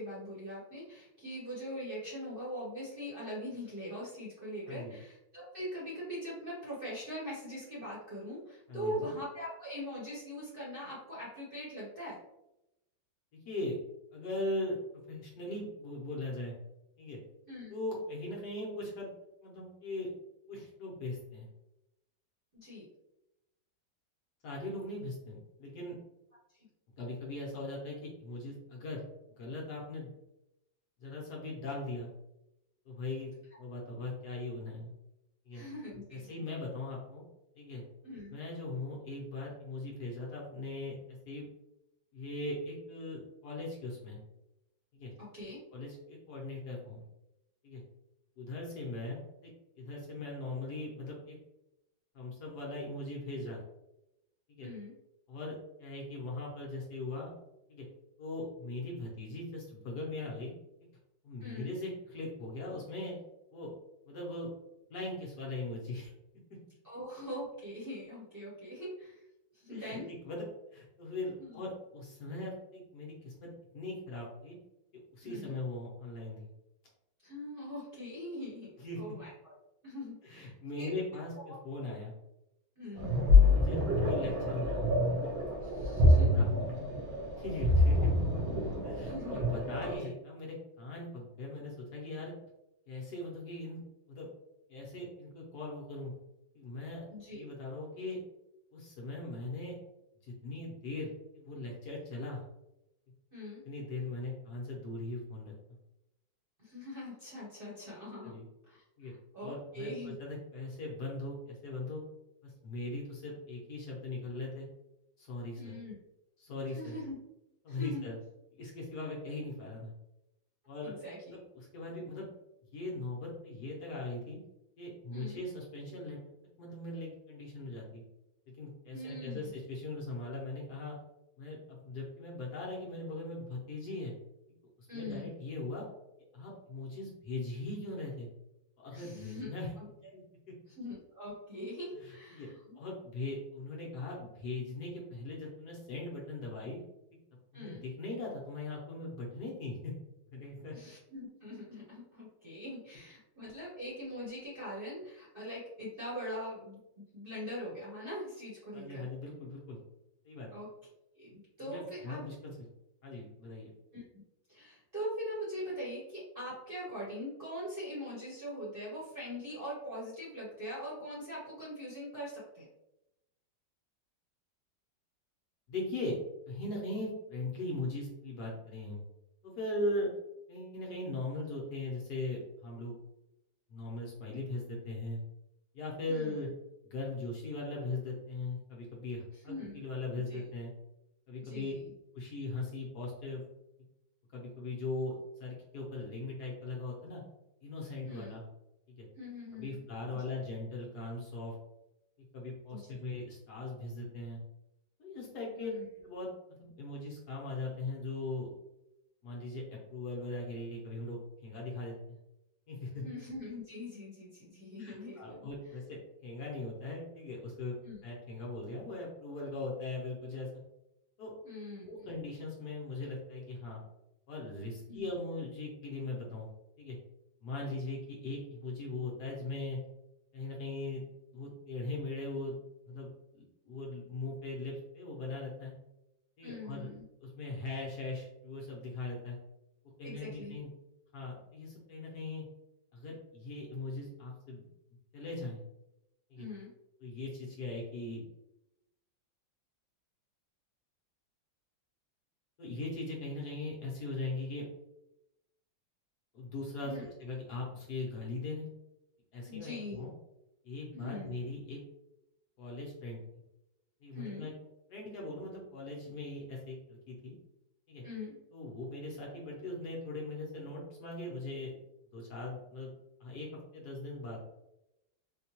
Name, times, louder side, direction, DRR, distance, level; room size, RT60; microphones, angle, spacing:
voice 1, 0.0-12.2 17.5-17.7 22.5-22.9 26.5-26.7 35.5-36.4 38.0-38.3 45.2-45.6 54.6-54.9 61.4-61.7 66.8-69.2 69.5-70.1 71.4-71.6 75.2-75.6 77.2-79.5 79.8-81.0 81.3-81.4 82.8-83.1 85.6-86.5 89.0-90.1 97.1-97.4 103.3-103.6 106.6-110.1 115.6-115.9 116.7-117.1 117.7-118.1 120.8-121.4 125.1-125.4 128.9-129.5 134.9-135.3 138.9-139.5 139.8-139.9 140.7-142.8 147.5-147.8 150.7-159.1 160.5-160.7 161.1-162.3 163.9-164.2 164.5-172.7 186.1-186.5 189.3-189.8 190.1-190.5 191.4-191.9 198.0-198.4 199.2-199.8 200.1-200.2 202.7-202.9 205.5-205.9 213.0-215.5 217.8-218.0 221.4-222.1 224.9-225.1 236.4-237.0 240.0-240.6 246.4-246.7 256.8-257.0 259.5-260.1 260.9-261.3 264.1-264.5 268.0-268.3, left 1 dB, 40° right, -8 dB, 0.9 m, -42 dB
voice 2, 8.7-9.1 13.4-13.8 14.1-16.5 17.0-17.2 17.7-19.1 19.4-20.1 20.5-21.5 24.4-26.0 27.0-29.0 29.3-30.1 31.0-32.1 32.9-33.3 33.6-34.9 35.5-35.6 36.1-37.2 37.5-37.8 38.3-41.4 42.1-44.2 44.9-45.1 45.7-47.0 47.6-47.8 48.4-49.5 49.8-51.4 52.1-53.6 54.5-54.7 55.3-57.3 57.7-57.9 58.2-60.5 61.2-63.2 63.5-63.7 64.1-64.5 64.9-66.1 69.7-70.0 70.2-70.4 70.7-74.6 75.1-76.5 78.8-79.2 80.2-82.1 83.5-84.9 86.4-86.8 87.4-88.1 88.8-92.3 92.9-93.8 94.1-94.3 94.7-96.1 96.5-97.0 97.3-98.2 98.7-99.8 100.2-102.4 103.6-105.5 108.2-108.4 109.0-109.1 109.4-112.0 112.4-114.7 115.2-115.8 116.4-116.9 117.6-118.2 118.6-119.9 120.7-120.9 121.5-122.2 122.7-124.4 124.8-126.2 126.6-128.0 128.6-131.0 131.4-134.1 134.8-135.8 136.3-138.3 138.8-139.7 140.1-140.2 142.0-142.5 142.7-146.8 147.5-149.9 150.3-150.7 158.7-159.8 160.2-160.5 161.6-162.5 163.0-163.7 175.7-176.2 176.5-179.0 179.4-180.1 180.5-183.0 183.7-185.2 185.7-186.5 186.9-190.7 191.3-191.7 192.1-193.4 194.3-195.1 195.4-197.2 197.6-198.5 198.9-199.1 199.6-201.5 202.3-204.4 205.0-205.7 206.0-206.3 206.6-208.5 209.2-212.2 212.7-213.0 214.8-217.7 218.0-220.5 221.2-221.3 221.9-223.8 224.3-226.5 226.8-227.0 227.4-229.8 230.3-231.0 231.3-232.6 232.9-235.7 236.4-236.9 237.2-239.4 240.0-240.7 241.1-242.4 242.9-244.7 245.1-245.6 246.3-246.5 247.0-248.2 252.6-254.6 256.3-258.7 259.3-260.1 260.6-261.8 262.6-263.2 264.0-264.5 264.9-267.3 267.9-268.0 268.5-271.7 272.1-272.9 273.2-274.4, left 2 dB, 65° left, -3 dB, 1.3 m, -40 dB
sound 1, 83.0-90.0, left 2 dB, 90° right, 1.7 m, -26 dB
4.3 x 2.3 x 2.9 m, 0.88 s
omnidirectional pair, 2.1 m